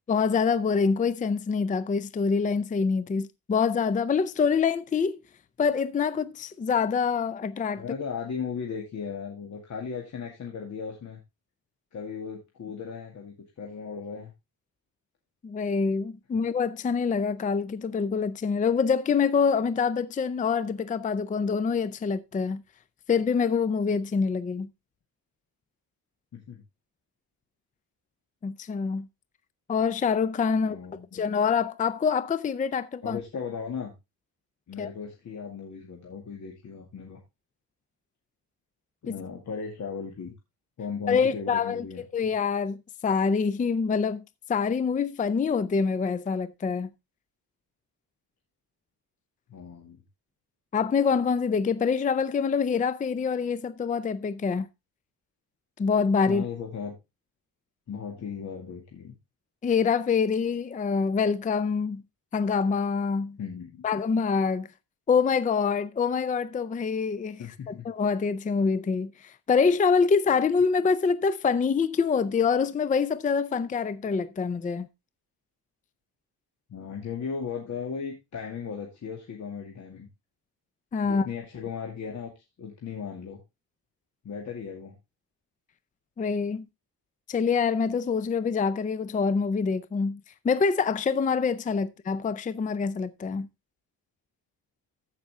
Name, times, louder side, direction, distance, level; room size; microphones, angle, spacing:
voice 1, 0.1-5.2 5.6-7.8 15.4-22.6 23.1-24.7 28.4-29.1 29.7-33.2 34.8-34.9 39.1-39.2 41.1-41.8 42.1-44.2 44.5-46.9 50.7-54.7 55.8-56.5 59.6-62.0 62.3-63.4 63.8-64.7 65.1-67.4 67.7-74.9 80.9-81.3 86.2-86.7 87.3-93.5, left 5 dB, 20° left, 0.5 m, -25 dB
voice 2, 7.8-11.2 11.9-14.3 26.3-26.6 30.6-31.2 33.0-33.9 34.7-37.2 39.0-40.3 40.8-42.0 49.5-50.0 56.3-57.0 57.9-59.1 63.4-63.8 67.4-67.8 76.7-80.1 81.0-82.3 82.6-83.4 84.2-85.0, left 6 dB, 50° left, 2.3 m, -36 dB
14.5 x 5.8 x 3.5 m
cardioid pair, 125°, 37 cm